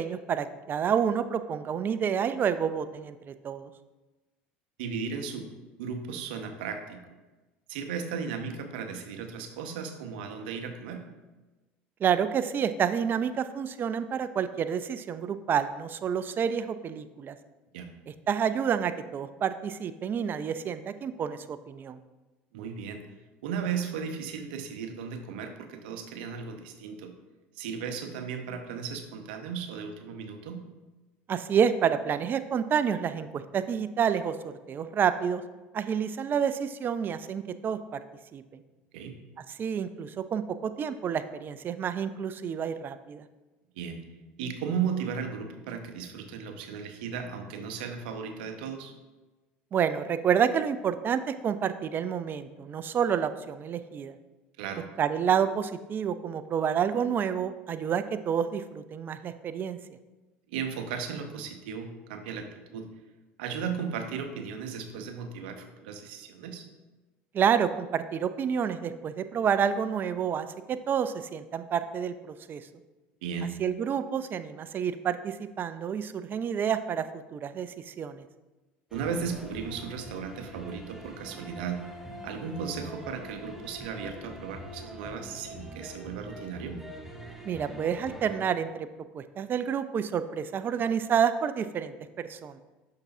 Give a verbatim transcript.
para que cada uno proponga una idea y luego voten entre todos. Dividir en subgrupos suena práctico. ¿Sirve esta dinámica para decidir otras cosas como a dónde ir a comer? Claro que sí, estas dinámicas funcionan para cualquier decisión grupal, no solo series o películas. Ya, Estas ayudan a que todos participen y nadie sienta que impone su opinión. muy bien. Una vez fue difícil decidir dónde comer porque todos querían algo distinto. ¿Sirve eso también para planes espontáneos o de último minuto? Así es, para planes espontáneos, las encuestas digitales o sorteos rápidos agilizan la decisión y hacen que todos participen. Ok, Así, incluso con poco tiempo, la experiencia es más inclusiva y rápida. bien. ¿Y cómo motivar al grupo para que disfruten la opción elegida aunque no sea la favorita de todos? Bueno, recuerda que lo importante es compartir el momento, no solo la opción elegida. Claro, Buscar el lado positivo, como probar algo nuevo, ayuda a que todos disfruten más la experiencia. y enfocarse en lo positivo cambia la actitud. ¿Ayuda a compartir opiniones después de motivar futuras decisiones? Claro, compartir opiniones después de probar algo nuevo hace que todos se sientan parte del proceso. Bien, Así el grupo se anima a seguir participando y surgen ideas para futuras decisiones. una vez descubrimos un restaurante favorito por casualidad, ¿algún consejo para que el grupo siga abierto a probar cosas nuevas sin que se vuelva rutinario? Mira, puedes alternar entre propuestas del grupo y sorpresas organizadas por diferentes personas.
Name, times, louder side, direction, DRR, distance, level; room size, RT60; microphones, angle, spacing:
voice 1, 0.0-3.7 12.0-17.4 18.3-22.0 31.3-35.4 35.7-38.0 38.3-38.6 39.5-43.3 49.7-54.1 55.0-59.8 67.3-72.1 72.5-72.6 73.6-77.0 77.3-78.2 87.4-88.9 89.1-92.6, right 7 dB, 40° right, 12 dB, 0.4 m, -29 dB
voice 2, 4.8-5.5 5.8-7.0 7.7-11.0 17.7-17.9 22.5-23.0 23.4-27.1 27.6-30.6 38.9-39.1 43.8-44.0 44.4-48.9 54.6-54.9 60.5-62.9 63.4-66.6 73.2-73.5 78.9-81.8 82.2-86.8, right 6 dB, 80° right, 6 dB, 0.7 m, -35 dB
sound 1, 78.9-88.4, right 1 dB, 5° right, 0.9 m, -44 dB
6.6 x 6.0 x 2.7 m, 1.2 s
hypercardioid pair, 85°, 5 cm